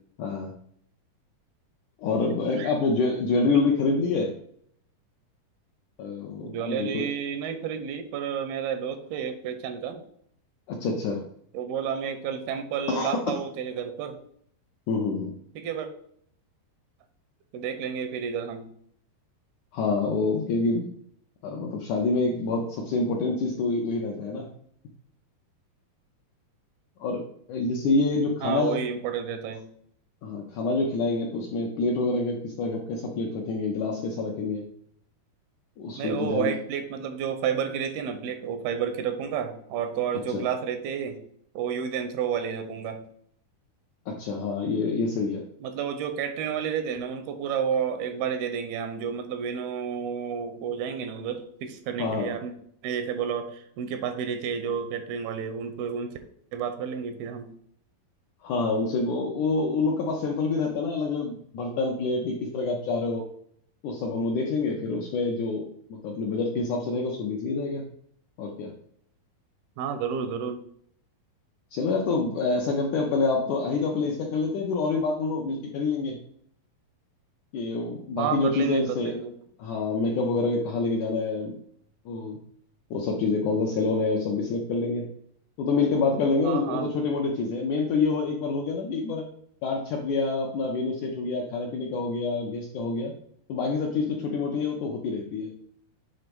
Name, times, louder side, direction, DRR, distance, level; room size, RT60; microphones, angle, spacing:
voice 1, 0.2-0.5 2.0-4.3 6.0-7.1 10.7-11.2 12.9-13.4 14.9-15.3 19.7-20.9 21.4-24.5 27.0-28.8 30.2-34.7 35.8-36.5 40.3-40.4 44.1-45.5 52.0-52.3 58.4-63.2 63.8-67.8 68.4-68.7 71.7-76.2 77.5-79.2 79.6-81.6 82.0-82.4 82.9-85.1 85.6-89.2 89.6-93.1 93.5-95.5, left 3 dB, 80° left, 0 dB, 1.7 m, -27 dB
voice 2, 6.4-10.0 11.5-14.2 15.6-15.9 17.5-18.7 28.4-29.6 36.0-41.2 41.6-43.0 45.6-52.5 52.8-56.2 56.5-57.5 69.8-70.6 72.9-73.0 78.2-79.3 86.4-86.9, right 7 dB, 80° right, 8 dB, 2.7 m, -31 dB
8.2 x 3.4 x 5.2 m, 0.65 s
omnidirectional pair, 4.5 m